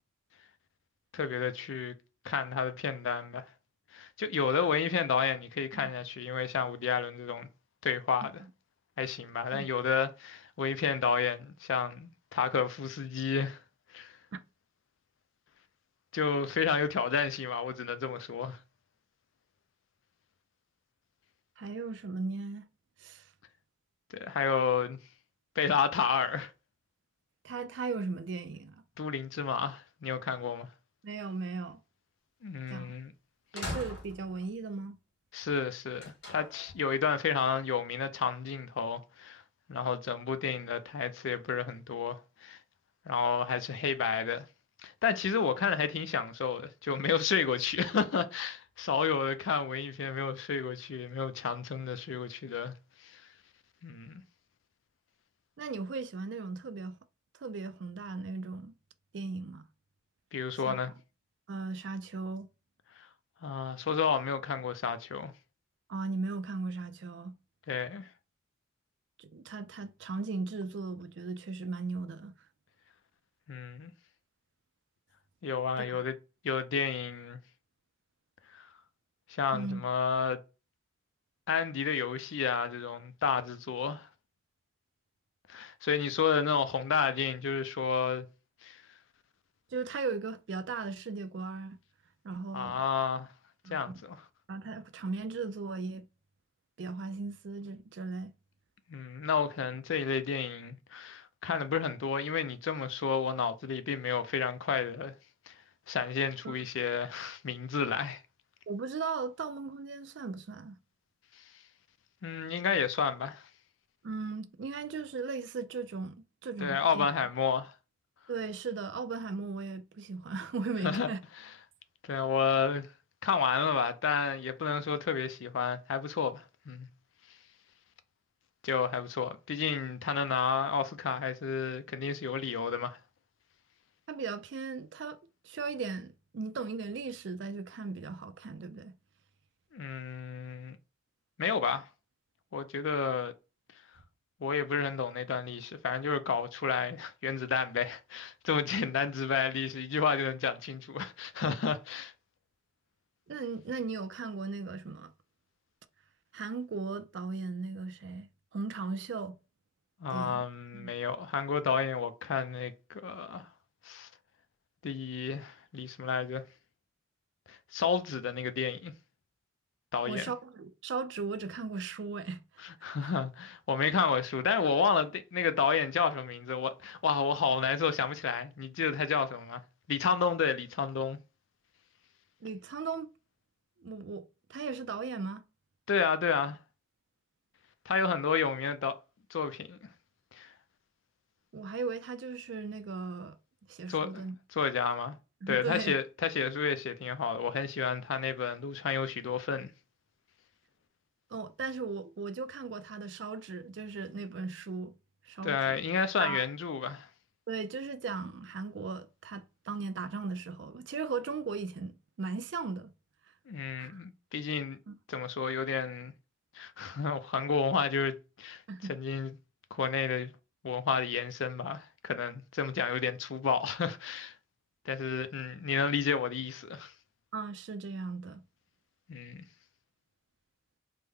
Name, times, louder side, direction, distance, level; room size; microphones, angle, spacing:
voice 1, 1.1-1.9 2.3-3.4 3.9-7.5 7.8-8.4 9.0-13.6 13.9-14.1 16.1-18.6 24.1-25.0 25.6-26.5 29.0-30.7 32.4-33.1 35.3-39.4 39.7-42.6 43.1-44.4 44.8-52.7 53.1-53.2 53.8-54.2 60.3-60.9 63.4-65.3 67.7-68.1 73.5-73.9 75.4-76.1 76.4-77.4 79.3-80.4 81.5-84.1 85.5-88.3 88.6-88.8 92.5-93.3 93.7-94.2 98.9-105.1 105.9-108.2 112.2-113.4 116.6-117.7 120.8-121.1 122.1-122.9 123.2-126.9 128.6-133.0 139.7-140.8 141.4-141.8 142.5-143.3 144.4-152.1 160.0-163.5 163.9-164.1 164.8-166.4 167.5-168.9 169.9-170.3 172.8-179.6 179.9-181.2 185.9-186.6 187.9-189.0 189.3-189.8 190.3-190.5 193.9-194.1 194.6-195.2 195.5-199.7 205.4-207.1 213.5-214.8 215.1-216.1 216.6-218.6 218.9-219.3 219.7-220.3 220.6-224.3 224.9-226.9 229.1-229.4, left 6 dB, 85° left, 0.4 m, -31 dB
voice 2, 21.6-22.6 23.0-23.3 27.4-28.8 31.0-31.8 32.7-32.9 33.5-35.0 55.6-57.0 57.4-58.7 59.1-59.7 60.5-60.8 61.5-62.5 65.9-67.3 69.2-72.3 75.8-76.0 79.5-79.8 89.7-91.8 92.2-92.8 93.6-94.0 94.5-96.1 96.8-98.3 106.4-106.5 108.7-110.8 114.0-117.1 118.3-121.2 134.1-135.2 135.4-138.9 153.3-155.1 156.3-158.3 158.5-159.4 160.1-160.4 160.7-160.9 170.1-172.4 173.0-173.1 182.4-183.1 183.8-185.4 191.5-193.4 193.7-194.4 195.4-195.9 201.3-204.9 205.2-205.8 206.2-206.4 207.5-212.9 213.8-214.0 214.9-215.0 218.7-219.0 227.3-228.4, right 4 dB, 65° right, 0.4 m, -37 dB
sound 1, 32.7-32.8 33.6-34.5 36.0-36.7, left 1 dB, 65° left, 1.3 m, -40 dB
3.4 x 2.1 x 3.4 m
head